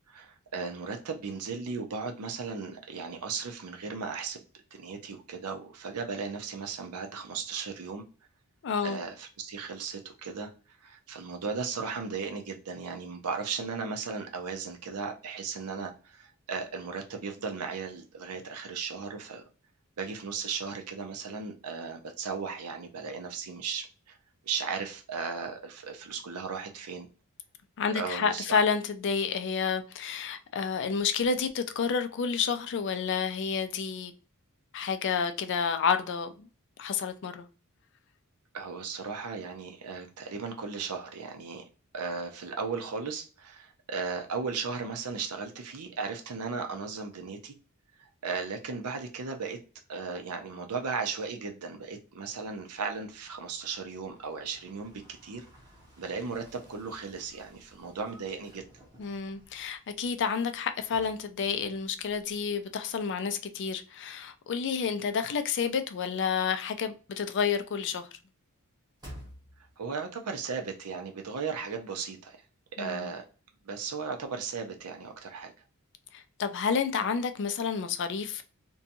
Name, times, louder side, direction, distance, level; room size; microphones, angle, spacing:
voice 1, 0.1-4.4 4.7-8.0 8.8-10.5 10.8-19.4 20.0-24.2 24.4-27.1 27.9-28.4 38.5-41.6 41.9-47.5 48.0-49.6 49.9-55.5 56.0-58.6 69.8-72.4 72.8-73.2 73.6-75.5, right 5 dB, 90° right, 0.6 m, -36 dB
voice 2, 8.6-9.0 27.8-34.1 34.7-36.5 36.8-37.5 59.0-68.1 72.8-73.1 76.1-78.4, left 6 dB, 55° left, 0.4 m, -30 dB
sound 1, 52.3-62.6 62.9-63.0 69.0-69.9, equal, 20° right, 0.9 m, -54 dB
2.7 x 2.2 x 2.6 m
head